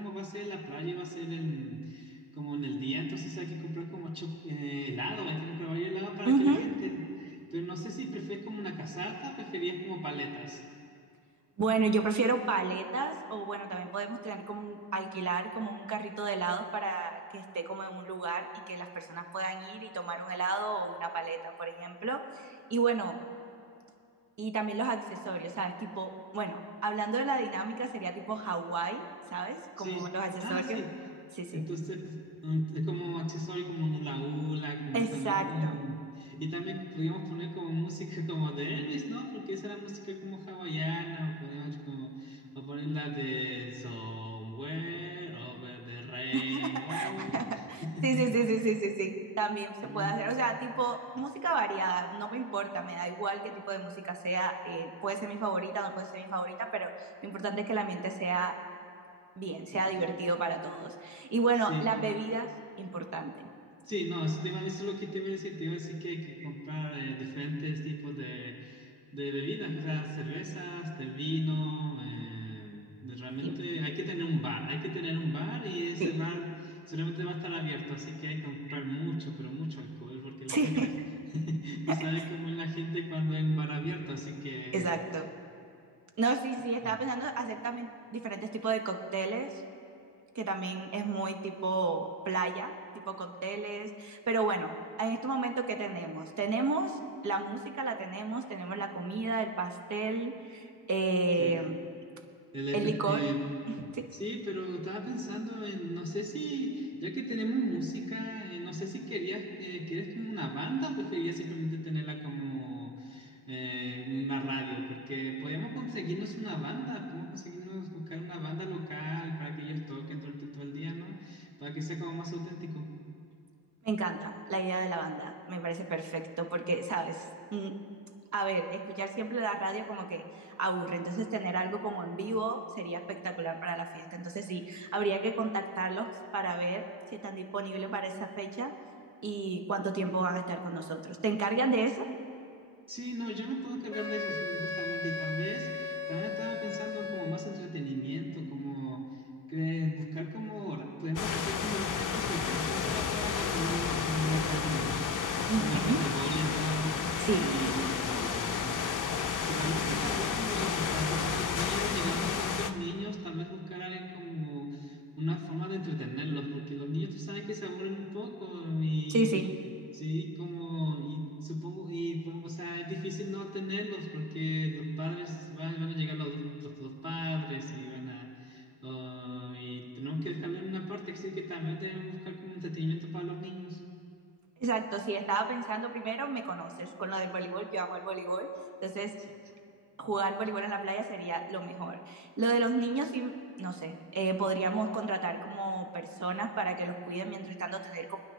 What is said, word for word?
como va a ser en la playa, va a ser en, como en el día, entonces hay que comprar como eh, helado, hay que comprar varios helados para uh-huh. que la gente, pero no sé si prefieres como una casata o preferías como paletas. Bueno, yo prefiero paletas, o bueno, también podemos tener como alquilar como un carrito de helados para que esté como en un lugar y que las personas puedan ir y tomar un helado o una paleta, por ejemplo. Y bueno, y también los accesorios, ¿sabes? Tipo, bueno, hablando de la dinámica sería tipo Hawái, ¿sabes? Como sí. los accesorios. Ah, sí. sí, sí. Entonces, es como accesorio como un hula hula. Como exacto. Como, y también podríamos poner como música como de Elvis, ¿no? Porque esa era música como hawaiana, o podemos como, o poner la de Somewhere Over the Rainbow. Sí, sí, sí, sí, sí, sí, sí, también se puede hacer, o sea, tipo, música variada, no me importa, me da igual qué tipo de música sea, eh, puede ser mi favorita, no puede ser mi favorita, pero lo importante es que el ambiente sea bien, sea divertido para todos. Y bueno, sí. las bebidas, importante. Sí, no, eso, eso es lo que te iba a decir, te iba a decir que hay que comprar eh, diferentes tipos de, de bebidas, o sea, cervezas, de vino, eh, de realmente sí. hay que tener un bar, hay que tener un bar y ese sí. bar solamente va a estar abierto, así que hay que comprar mucho, pero mucho alcohol, porque la sí. gente, no sabes cómo es la gente cuando hay un bar abierto, así que... Exacto. No, sí, sí, estaba pensando hacer también diferentes tipos de cócteles, que también es muy tipo playa, tipo cócteles, pero bueno, en este momento ¿qué tenemos? Tenemos la música, la tenemos, tenemos la comida, el pastel, eh, sí. el, el licor. Eh, sí. sí, pero estaba pensando en, no sé si, ya que tenemos música, eh, no sé si querías, eh, ¿quieres como una banda o preferirías simplemente tenerla como eh, una radio? Porque podríamos conseguirnos una banda, podemos conseguirnos buscar una banda local para que ellos toquen durante todo el día, ¿no? Para que sea como más auténtico. Me encanta la idea de la banda, me parece perfecto, porque, ¿sabes? A ver, escuchar siempre la radio como que aburre, entonces tener algo como en vivo sería espectacular para la fiesta. Entonces sí, habría que contactarlos para ver si están disponibles para esa fecha y cuánto tiempo van a estar con nosotros. ¿Te encargan de eso? Sí, no, yo no puedo encargar de eso justamente, y tal vez también estaba pensando como más entretenimiento, como que buscar como, podemos hacer como sí. Los niños, tal vez buscar algo como una forma de entretenerlos, porque los niños tú sabes que se aburren un poco y sí, sí. Sí, como, y supongo, y o sea, es difícil no tenerlos porque los padres van, van a llegar los, los, los padres y van a, uh, y tenemos que dejarlo en una parte, así que también debemos buscar como entretenimiento para los niños. Exacto, sí, estaba pensando, primero me conoces con lo del voleibol, yo amo el voleibol, entonces jugar voleibol en la playa sería lo mejor. Lo de los niños, sí, no sé, eh, podríamos contratar como personas para que los cuiden mientras tanto, tener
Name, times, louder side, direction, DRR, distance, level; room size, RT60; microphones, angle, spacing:
voice 1, 0.0-10.6 29.8-30.1 30.4-30.9 31.5-47.4 47.8-48.2 49.8-50.4 59.7-59.8 61.7-61.9 63.9-80.7 81.3-84.8 86.8-86.9 101.4-101.5 102.5-103.4 104.1-122.9 142.9-149.2 149.5-155.0 155.6-158.9 159.2-169.3 169.9-183.8, equal, 10° right, -1 dB, 1.9 m, -36 dB
voice 2, 6.2-6.6 11.6-23.1 24.4-29.0 29.3-30.8 31.3-31.7 34.9-35.7 46.3-56.9 57.2-58.5 59.4-62.5 62.8-63.3 73.4-73.5 76.0-76.3 80.5-80.9 81.9-82.0 84.7-85.3 86.2-89.5 90.3-94.7 95.0-101.8 102.7-103.2 103.9-104.0 123.8-127.3 127.5-127.7 128.3-136.1 136.3-136.8 137.2-138.7 139.2-142.1 155.5-156.0 157.2-157.4 169.1-169.4 184.6-188.5 188.8-189.1 190.0-193.3 193.6-198.2, right 3 dB, 40° right, 5 dB, 1.0 m, -32 dB
Wind instrument woodwind instrument, 143.9-147.7, left 4 dB, 10° left, 1.1 m, -36 dB
sound 1, 151.2-162.7, left 7 dB, 45° left, 0.7 m, -32 dB
21.5 x 11.0 x 3.3 m, 2.4 s
cardioid pair, 120°, 44 cm